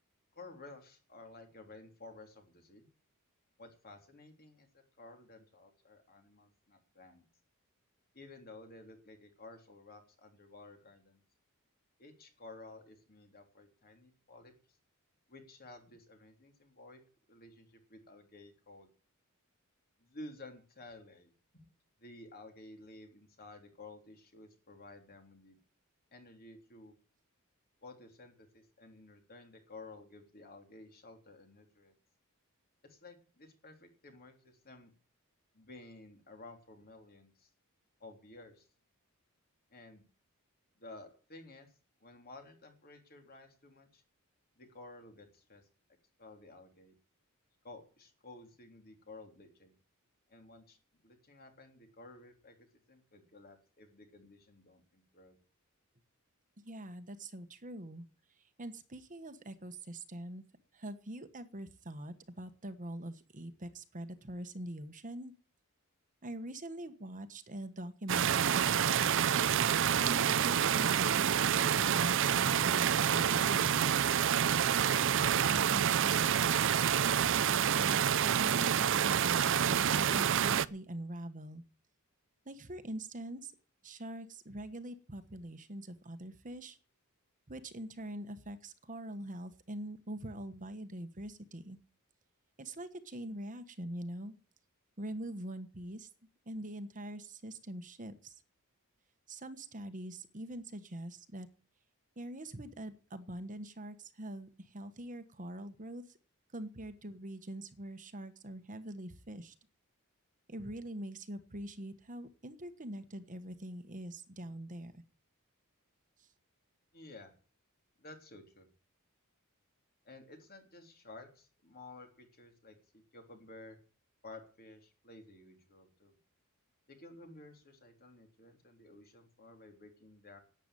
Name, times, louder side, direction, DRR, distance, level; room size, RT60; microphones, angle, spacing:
voice 1, 0.3-2.9 3.6-4.7 5.0-7.2 8.1-11.2 12.0-14.5 15.3-17.0 17.3-18.9 20.0-21.6 22.0-25.6 26.1-26.9 27.8-31.9 32.8-34.9 35.5-37.5 38.0-38.7 39.7-40.0 40.8-41.7 42.0-44.0 44.6-45.7 46.2-46.9 47.6-49.7 50.3-55.4 116.9-117.3 118.0-118.7 120.1-122.8 123.1-123.8 124.2-126.1 126.9-130.4, left 2 dB, 45° left, 4 dB, 3.4 m, -53 dB
voice 2, 56.6-58.1 58.4-60.4 60.7-65.3 66.2-74.1 75.0-76.9 77.1-81.6 82.4-83.5 83.8-86.8 87.5-91.8 92.6-94.3 95.0-96.1 96.5-98.4 99.3-101.5 102.2-106.2 106.5-109.5 110.5-115.0 116.2-116.3, right 1 dB, 35° right, 9 dB, 1.3 m, -44 dB
sound 1, 68.1-80.7, right 8 dB, 60° right, 0.6 m, -28 dB
12.0 x 9.1 x 9.0 m, 0.41 s
head